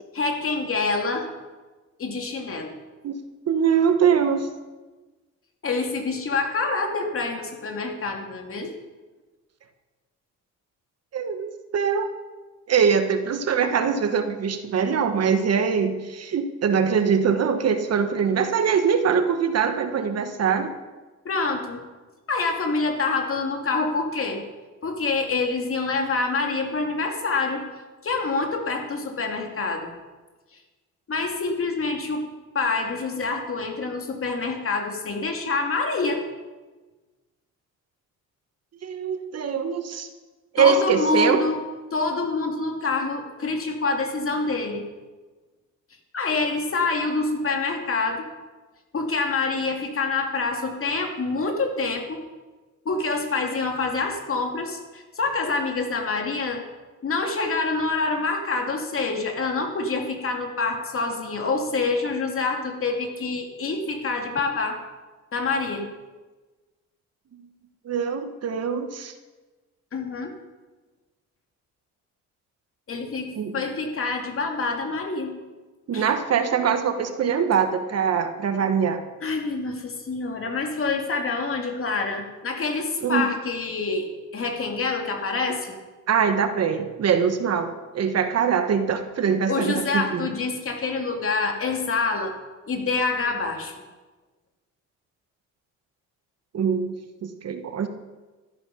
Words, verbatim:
requenguela e de chinelo. Meu Deus. Ele se vestiu a caráter pra ir no supermercado, não é mesmo? Meu Deus do céu. Ei, até pro supermercado às vezes eu me visto melhor, mas e aí? Eu não acredito não que eles foram pro aniversário, eles nem foram convidados para ir pro aniversário. Pronto. Aí a família tava toda no carro por quê? Porque eles iam levar a Maria pro aniversário, que é muito perto do supermercado. Mas simplesmente o pai do José Arthur entra no supermercado sem deixar a Maria. Meu Deus. Ele todo esqueceu? Mundo, todo mundo no carro criticou a decisão dele. Aí ele saiu do supermercado, porque a Maria ia ficar na praça o tempo, muito tempo, porque os pais iam fazer as compras, só que as amigas da Maria não chegaram no horário marcado, ou seja, ela não podia ficar no parque sozinha, ou seja, o José Arthur teve que ir ficar de babá da Maria. Meu Deus. Uhum. Ele foi ficar de babá da Maria. Na festa com as roupas esculhambadas, pra, pra variar. Ai, minha Nossa Senhora. Mas foi, sabe aonde, Clara? Naqueles hum. parques requenguelo que aparece? Ah, ainda bem. Menos mal. Ele vai caráter, então. Ele vai o José Arthur disse que aquele lugar exala I D H baixo. Hum, isso que ele gosta.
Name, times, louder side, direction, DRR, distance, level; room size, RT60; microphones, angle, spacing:
voice 1, 0.1-1.3 2.0-2.8 5.6-8.7 21.2-21.8 22.3-24.4 24.8-27.6 28.0-29.9 31.1-32.3 32.5-36.2 40.6-41.6 41.9-44.8 46.1-48.2 48.9-52.2 52.8-56.7 57.0-64.8 65.3-65.9 69.9-70.3 72.9-75.3 75.9-76.1 79.2-85.8 89.5-92.3 92.7-93.7, left 3 dB, 45° left, 3 dB, 2.7 m, -26 dB
voice 2, 3.5-4.5 11.1-12.1 12.7-20.7 38.8-40.1 40.5-41.4 67.8-69.1 73.3-73.5 75.9-79.0 83.0-83.3 86.1-90.3 96.5-97.0 97.2-97.9, right 6 dB, 55° right, 8 dB, 1.4 m, -23 dB
13.5 x 11.5 x 5.4 m, 1.3 s
cardioid pair, 90°, 30 cm